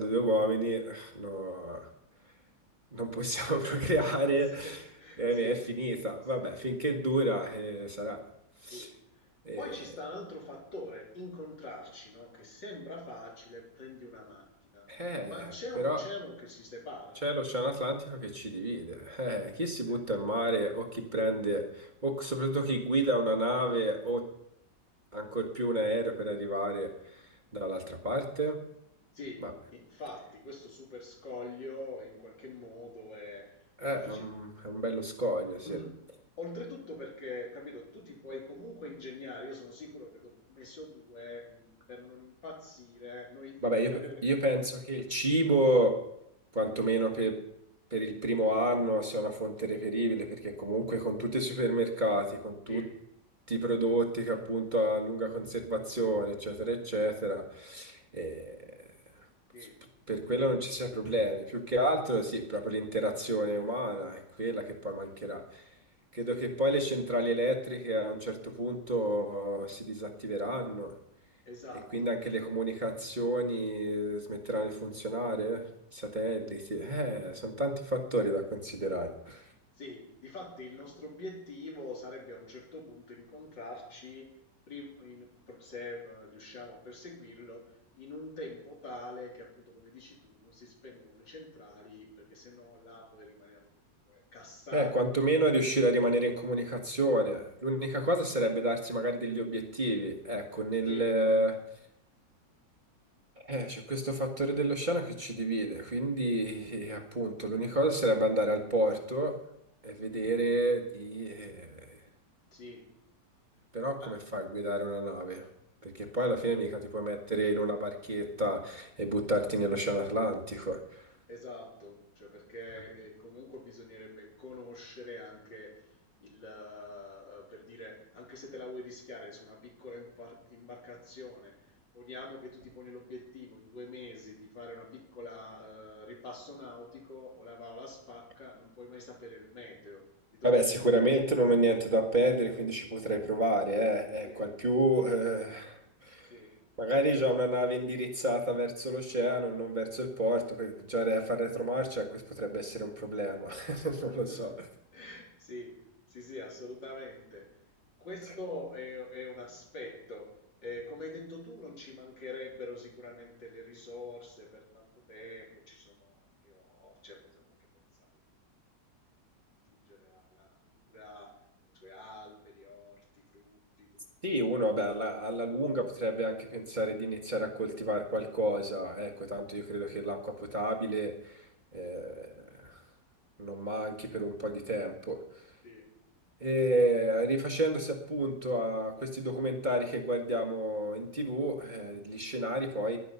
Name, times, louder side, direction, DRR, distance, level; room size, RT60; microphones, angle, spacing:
voice 1, 0.0-1.9 2.9-4.8 5.2-8.2 8.6-8.9 9.4-9.7 14.9-16.0 17.2-24.3 25.1-27.2 27.5-28.6 29.4-29.5 33.8-35.8 43.6-46.1 46.5-47.4 47.9-52.8 53.5-58.7 60.1-65.6 66.1-70.9 71.9-79.5 94.7-101.6 103.4-109.4 109.8-112.0 113.7-115.5 115.8-121.1 140.4-146.3 146.8-154.7 174.2-181.5 181.7-182.8 183.4-185.2 186.4-193.0, right 1 dB, 30° right, 3 dB, 1.5 m, -30 dB
voice 2, 4.5-5.6 6.3-6.5 8.7-8.9 9.2-9.3 9.6-14.5 14.7-14.9 15.2-17.2 19.9-20.0 29.1-33.5 33.8-34.3 35.6-36.0 36.4-44.2 52.7-52.9 59.5-59.7 65.0-65.2 66.2-66.4 71.5-72.1 76.6-76.7 79.8-84.4 84.7-87.7 88.0-93.7 94.1-94.9 100.9-101.1 112.5-112.9 114.0-114.1 121.3-125.8 126.2-131.5 131.9-140.9 144.2-144.5 146.3-146.5 154.3-154.5 154.9-155.8 156.1-157.5 158.0-160.3 160.6-164.7 165.1-166.2 166.4-167.4 169.7-171.3 171.7-173.0 173.3-173.9 174.5-174.6 185.6-185.9, left 2 dB, 85° left, -2 dB, 4.0 m, -45 dB
15.5 x 11.0 x 5.5 m, 0.77 s
omnidirectional pair, 1.9 m